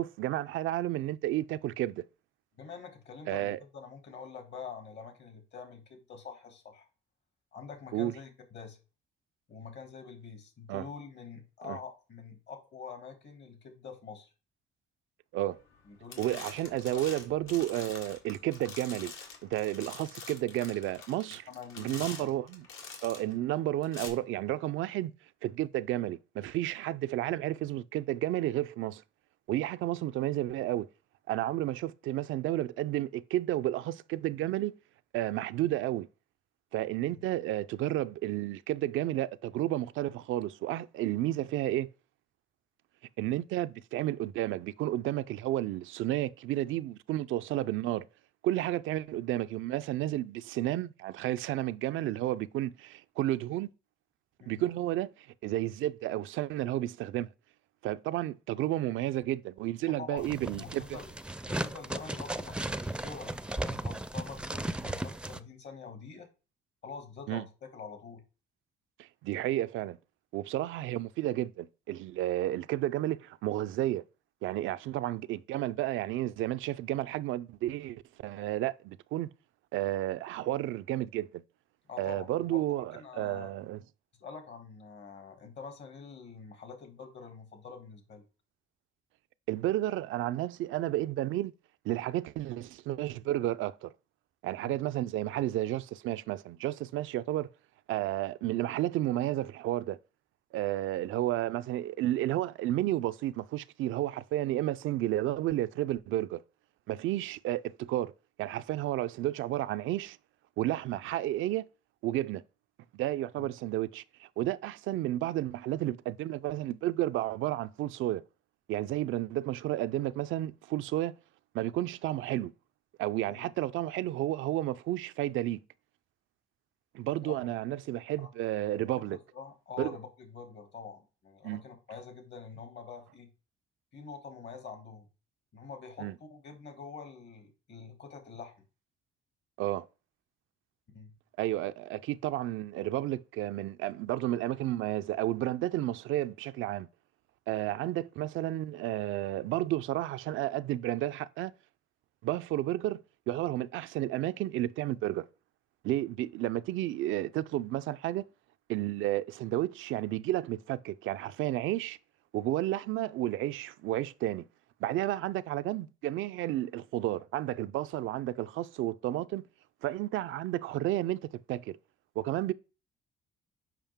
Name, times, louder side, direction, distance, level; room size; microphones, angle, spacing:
voice 1, 0.0-2.0 3.3-3.6 7.9-8.1 10.7-10.9 11.7-11.8 15.3-15.6 16.2-19.1 19.4-21.5 21.8-22.6 23.0-25.1 25.4-29.0 29.5-30.9 31.3-34.7 35.1-36.1 36.7-41.9 43.2-48.1 48.4-53.7 54.5-55.1 55.4-57.3 57.8-60.8 67.3-67.5 69.0-70.0 70.3-74.0 74.4-79.3 79.7-81.4 82.0-83.8 89.5-91.5 91.8-93.9 94.4-97.5 97.9-100.0 100.5-106.4 106.9-108.1 108.4-110.2 110.6-111.7 112.0-112.4 112.9-118.2 118.7-121.1 121.5-122.5 123.0-125.6 126.9-129.2 129.8-130.0 131.4-131.6 136.0-136.1 139.6-139.9 141.4-146.9 147.5-151.5 152.2-155.3 155.8-158.2 158.7-162.0 162.3-164.4 164.8-169.4 169.8-171.2 171.5-171.8 172.2-172.5, right 14 dB, 80° right, 0.4 m, -32 dB
voice 2, 2.6-6.9 7.5-8.8 9.5-14.3 15.9-16.5 16.8-17.0 21.5-22.3 37.1-37.2 54.4-54.6 59.8-61.2 61.4-66.3 66.8-68.2 81.9-83.5 84.2-88.2 94.6-94.7 113.4-113.5 123.3-123.5 127.2-127.5 128.2-128.3 129.3-133.3 133.9-135.1 135.5-138.5 140.9-141.1, left 5 dB, 65° left, 2.3 m, -46 dB
sound 1, 15.6-15.8 16.1-23.3 23.8-24.1, left 5 dB, 80° left, 1.9 m, -46 dB
sound 2, 60.2-65.4, right 1 dB, 5° right, 0.4 m, -36 dB
7.3 x 5.2 x 3.5 m
cardioid pair, 90°, 20 cm